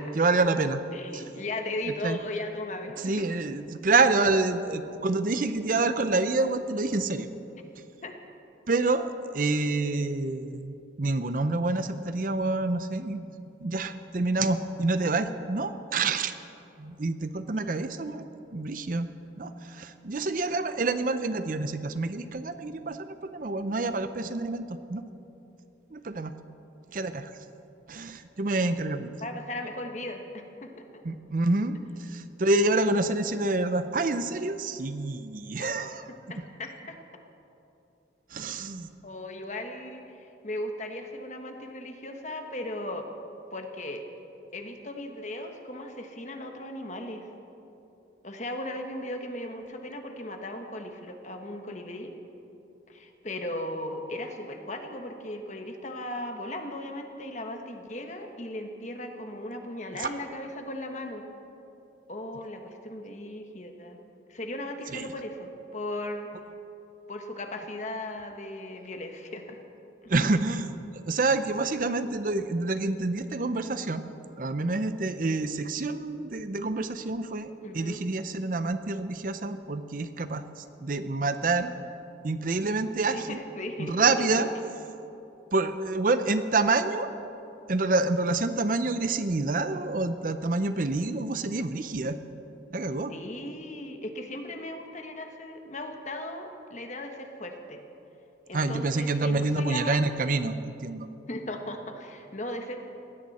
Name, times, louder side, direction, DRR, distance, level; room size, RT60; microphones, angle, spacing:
voice 1, 0.1-0.8 1.1-1.2 2.0-2.2 3.0-7.3 8.7-13.2 13.6-16.3 16.8-18.3 18.5-19.1 19.4-25.0 25.9-26.3 26.9-27.3 27.9-29.1 31.0-36.0 38.3-38.9 60.0-60.1 64.9-65.0 70.1-74.0 74.4-80.4 80.8-81.7 82.2-83.4 83.8-84.5 85.5-87.3 87.7-92.2 92.7-93.1 98.5-101.1, right 3 dB, 45° right, 10 dB, 0.6 m, -27 dB
voice 2, 0.9-3.4 8.0-8.1 29.2-31.0 35.6-35.7 36.3-37.0 39.0-43.1 43.5-44.1 44.5-47.3 48.2-52.1 52.9-61.2 62.1-64.0 64.3-66.3 67.1-69.6 70.0-70.1 77.6-78.0 83.1-84.3 93.1-97.8 98.5-100.3 101.3-102.8, left 1 dB, 40° left, 4 dB, 1.3 m, -37 dB
20.0 x 16.0 x 4.3 m, 2.9 s
head